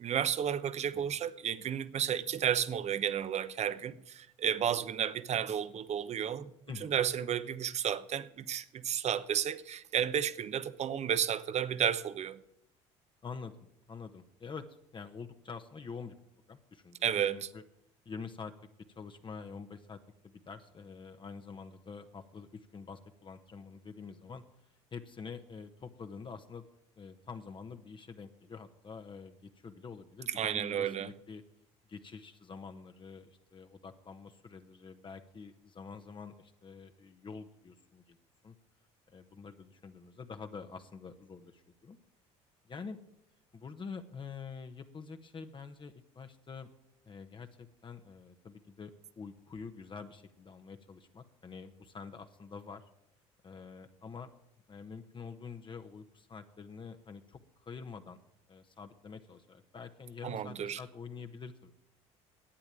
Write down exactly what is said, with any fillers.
Üniversite olarak bakacak olursak, eee, günlük mesela iki dersim oluyor genel olarak her gün. Eee, bazı günler bir tane de olduğu da oluyor. Hı Bütün hı. derslerin böyle bir buçuk saatten üç üç saat desek, yani beş günde toplam on beş saat kadar bir ders oluyor. Anladım, anladım. E, evet, yani oldukça aslında yoğun bir program düşündüğünde. Evet. Çünkü yirmi saatlik bir çalışma, eee, on beş saatlik de bir ders, eee, aynı zamanda da haftada üç gün basketbol antrenmanı dediğimiz zaman hepsini, eee, topladığında aslında, eee, tam zamanlı bir işe denk geliyor. Hatta, eee, geçiyor bile olabilir. Bir de Aynen bunlar öyle. arasındaki geçiş zamanları, işte, odaklanma süreleri, belki zaman zaman, işte, eee, yol gidiyorsun, geliyorsun. Eee, bunları da düşündüğümüzde daha da aslında zorlaşıyor durum. Yani, burada, eee, yapılacak şey bence ilk başta, eee, gerçekten, eee, tabii ki de uykuyu güzel bir şekilde almaya çalışmak. Hani, bu sende aslında var, eee, ama, eee, mümkün olduğunca o uyku saatlerini, hani, çok kayırmadan, eee, sabitlemeye çalışarak belki, hani, yarım saat, bir Tamamdır. saat oynayabilir tabii.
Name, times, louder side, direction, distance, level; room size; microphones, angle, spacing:
voice 1, 0.0-6.5 6.8-12.4 17.0-17.5 30.4-31.1 60.2-60.8, right 9 dB, 45° right, 0.9 m, -32 dB
voice 2, 13.2-13.5 13.9-14.7 14.9-16.1 16.5-17.0 17.3-17.6 18.0-18.5 19.0-24.4 24.9-26.6 27.0-31.4 31.9-38.2 38.4-38.5 39.1-42.0 42.6-43.0 43.5-46.7 47.1-52.9 53.4-54.3 54.7-58.2 58.5-61.7, left 5 dB, 30° left, 1.1 m, -46 dB
11.5 x 8.7 x 8.9 m
supercardioid pair, 75°, 15 cm